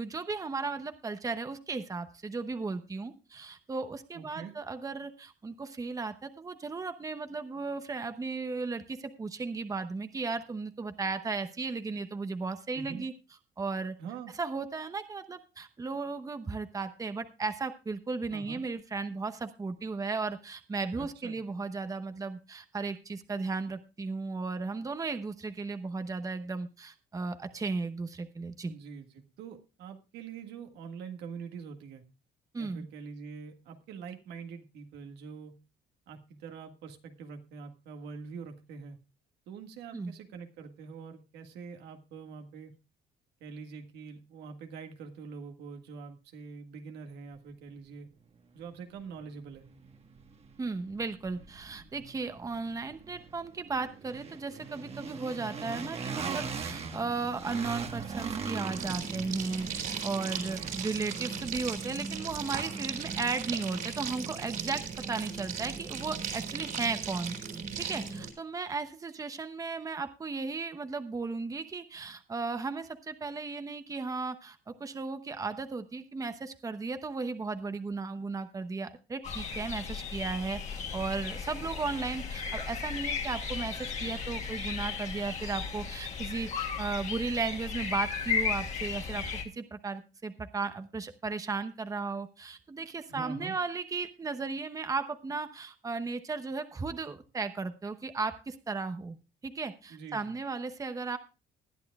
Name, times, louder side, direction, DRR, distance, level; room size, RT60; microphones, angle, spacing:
voice 1, 0.0-13.1 13.6-13.9 14.4-28.7 32.5-32.9 39.9-40.1 50.6-59.7 60.0-67.3 67.8-89.3 89.5-99.2 99.4-101.2, right 4 dB, 20° right, 9 dB, 0.9 m, -35 dB
voice 2, 4.1-4.5 12.7-13.0 14.0-14.3 18.3-18.6 20.9-21.4 28.7-32.0 32.6-35.5 36.1-39.0 39.5-42.8 43.4-48.1 48.5-49.7 93.1-93.6 99.9-100.4, right 5 dB, 80° right, 5 dB, 1.8 m, -44 dB
sound 1, 48.6-48.7 49.1-65.1, right 5 dB, 40° right, 1.4 m, -42 dB
sound 2, 58.6-68.3, right 6 dB, 60° right, 3.6 m, -37 dB
sound 3, 79.2-89.4, left 6 dB, 45° left, 2.4 m, -35 dB
20.0 x 10.5 x 2.3 m, 0.28 s
cardioid pair, 110°, 17 cm